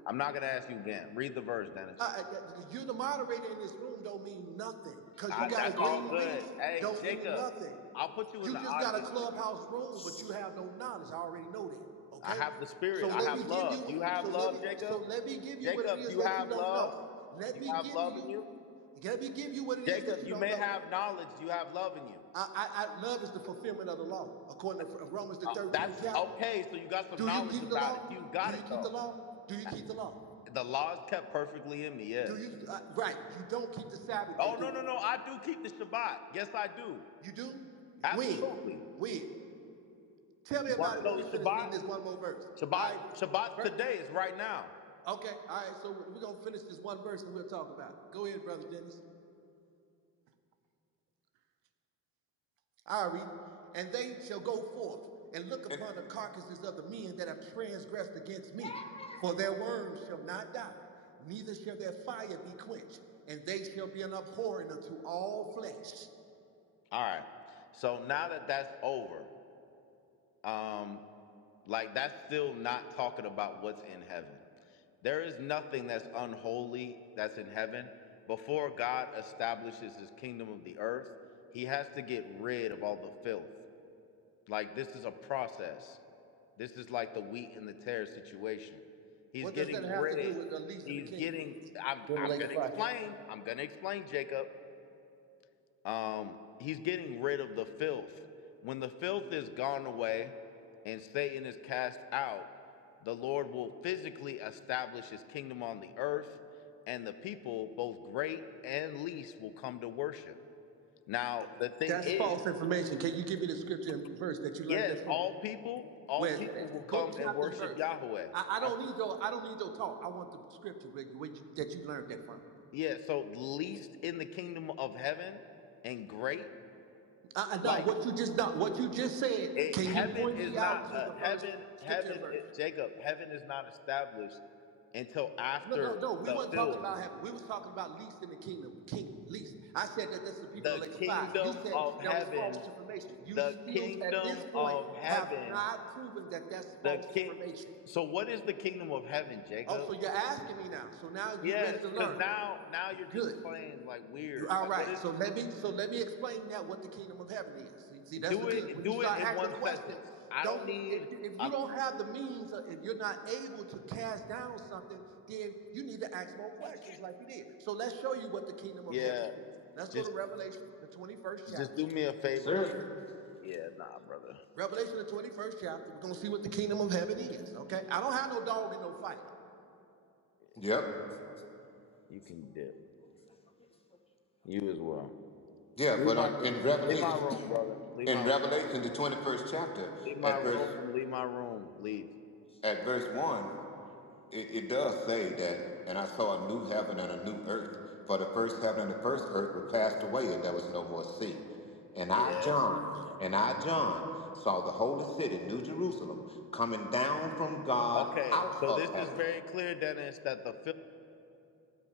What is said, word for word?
I'm not going to ask you again. Read the verse, Dennis. Uh, you the moderator in this room don't mean nothing. Because you got green beans hey, don't Jacob, mean nothing. I'll put you in you the You just got a clubhouse room, but you have no knowledge. I already know that. Okay? I have the spirit. So I have love. You, you have so love, me, Jacob? So let me give you Jacob, what it is you have you love. Let you me have give love you, in you? Let me give you what it Jacob, is that you, you may know. have knowledge. You have love in you. I, I, I love is the fulfillment of the law, according to Romans the thirteenth chapter. That's okay. So you got some Do knowledge you about it. You got Do you it. Keep the law? Do you keep the law? The law is kept perfectly in me. Yes. Do you? Uh, right. You don't keep the Sabbath. Oh no no no! I do keep the Shabbat. Yes, I do. You do? Absolutely. When? When? Tell me about well, it. Shabbat. Read this one more verse. Shabbat. Right. Shabbat today is right now. Okay, all right, so we're going to finish this one verse and we'll talk about it. Go ahead, Brother Dennis. I'll read. And they shall go forth and look upon the carcasses of the men that have transgressed against me, for their worms shall not die, neither shall their fire be quenched, and they shall be an abhorring unto all flesh. All right, so now that that's over, um, like that's still not talking about what's in heaven. There is nothing that's unholy that's in heaven. Before God establishes his kingdom of the earth, he has to get rid of all the filth. Like this is a process. This is like the wheat and the tares situation. He's what getting rid of He's getting I'm, I'm gonna explain. I'm gonna explain, Jacob. Um, he's getting rid of the filth. When the filth is gone away and Satan is cast out, the Lord will physically establish his kingdom on the earth, and the people, both great and least, will come to worship. Now, the thing That's is... That's false information. Can you give me the scripture and verse that you learned? Yes, all people, all Where, people will come and worship Yahweh. I, I don't need your, I don't need your talk. I want the scripture where you, that you learned that from. Yeah, so least in the kingdom of heaven and great... Uh, no, like, what you just not what you just said. It, can heaven you point is not uh, heaven. Heaven, it, Jacob. Heaven is not established until after. No, no, no. We weren't talking about heaven. We was talking about least in the kingdom. King, least. I said that that's the people the kingdom you said of that heaven. Was false information. You the kingdom at this point of heaven. Have not proven that that's false the king, information. So what is the kingdom of heaven, Jacob? Oh, so you're asking me now. So now you're yes, ready to learn. now now you're just Good. playing like weird. All like, right. So let me so let me explain that what the kingdom of heaven is. See, that's do it. Do it in one sentence. I don't, don't need. If, if you I'm, don't have the means, if you're not able to cast down something, then you need to ask more questions, like you did. So let's show you what the kingdom of yeah. heaven is. Let's just, go to Revelation, the twenty-first chapter. Just do me a favor. Sure. Yeah, nah, brother. Revelation, the twenty-first chapter. We're gonna see what the kingdom of heaven is. Okay, I don't have no dog in no fight. Yep. You can dip. You as well. Yeah, leave but my, in Revelation, my room, brother. in Revelation, room. the twenty-first chapter, leave my at verse, room. Leave my room. Leave. At verse one, it, it does say that, and I saw a new heaven and a new earth. For the first heaven and the first earth were passed away, and there was no more sea. And I, John, and I, John, saw the holy city, New Jerusalem, coming down from God. Okay, out so this heaven. is very clear, Dennis, that the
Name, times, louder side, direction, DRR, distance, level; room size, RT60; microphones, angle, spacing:
voice 1, 0.1-2.0 5.3-7.4 7.9-9.0 12.2-15.0 15.6-16.9 17.5-18.4 19.9-22.2 25.4-28.9 29.6-29.7 30.5-32.4 34.4-37.0 38.0-38.8 40.8-41.7 42.6-44.7 66.9-67.3 67.7-69.3 70.4-71.0 71.7-74.4 75.0-77.9 78.3-81.0 81.5-83.5 84.5-86.0 86.6-88.8 89.3-90.3 90.9-94.5 95.8-98.1 98.6-100.3 100.8-102.5 103.0-106.3 106.9-110.4 111.1-112.4 114.7-118.3 118.6-118.7 122.7-125.4 125.8-126.5 127.6-127.8 129.6-134.4 134.9-136.0 136.3-136.8 140.6-142.6 143.3-145.6 146.8-147.3 147.9-149.9 151.4-155.0 158.2-160.0 160.3-161.1 161.4-161.5 166.8-167.0 168.9-169.3 169.9-170.1 171.5-172.7 173.4-174.4 182.1-182.7 184.4-185.1 186.0-186.3 186.9-188.3 190.1-192.1 194.3-194.6 202.1-202.5 207.9-210.7, left 13 dB, 75° left, 13 dB, 0.6 m, -36 dB
voice 2, 2.0-6.5 6.8-7.7 8.4-11.8 12.1-12.4 13.0-13.9 14.2-14.6 14.9-16.9 17.3-18.3 19.0-20.6 22.3-26.2 27.2-28.0 28.4-29.1 29.5-30.1 32.3-34.7 37.2-37.6 38.1-38.4 39.0-39.3 40.4-42.4 42.7-43.0 43.6-43.7 45.0-49.0 52.9-53.3 53.7-55.0 55.3-58.7 59.2-60.7 61.2-63.0 63.3-66.1 89.4-91.3 92.1-92.8 111.9-115.2 116.2-117.8 118.3-122.4 127.3-131.4 131.9-132.3 135.6-141.8 142.0-144.8 145.1-147.0 147.4-147.5 149.7-152.2 153.1-153.3 154.2-160.0 160.4-165.0 165.3-169.1 169.8-171.7 174.6-179.3, right 8 dB, 80° right, 10 dB, 0.7 m, -37 dB
voice 3, 58.6-59.2 172.5-172.7 180.6-180.9 185.8-187.1 188.1-189.9 190.2-190.6 192.6-193.5 194.3-195.6 195.9-197.7 198.1-201.4 201.9-202.8 203.2-204.1 204.3-206.2 206.5-208.0 208.3-209.1, left 2 dB, 15° left, 5 dB, 1.3 m, -32 dB
16.0 x 5.9 x 6.4 m, 2.7 s
hypercardioid pair, 45°, 44 cm